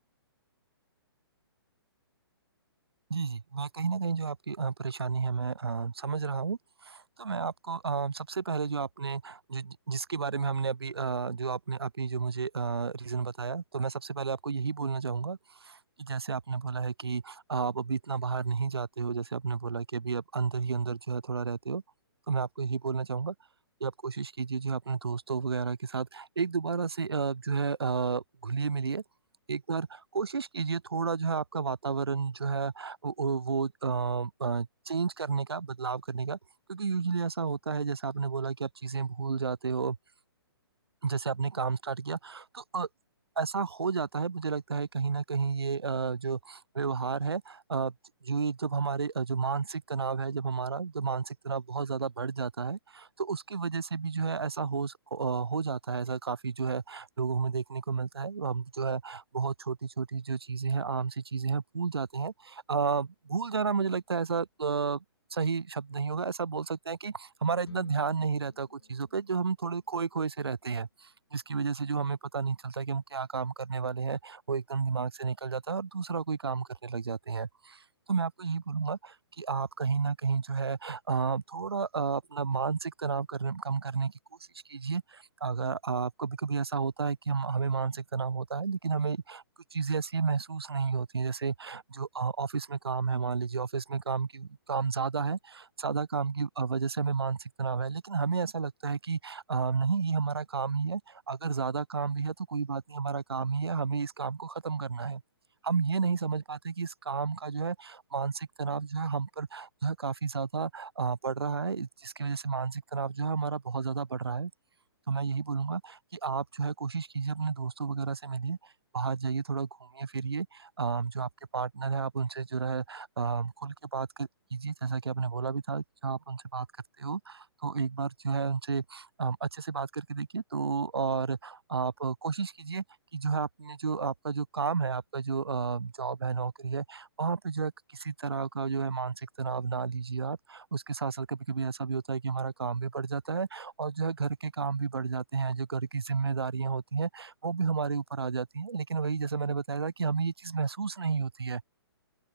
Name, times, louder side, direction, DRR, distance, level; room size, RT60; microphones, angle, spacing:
voice 1, 3.1-21.8 22.3-23.3 23.8-29.0 29.5-36.4 36.7-40.0 41.0-42.9 43.4-47.9 48.2-65.0 65.3-77.8 78.1-84.1 84.7-89.4 89.7-105.2 105.6-114.5 115.1-126.7 127.0-132.8 133.1-151.6, right 5 dB, 75° right, 0.6 m, -31 dB
sound 1, 67.6-71.7, left 5 dB, 70° left, 1.7 m, -52 dB
open air
figure-of-eight pair, 130°, 13 cm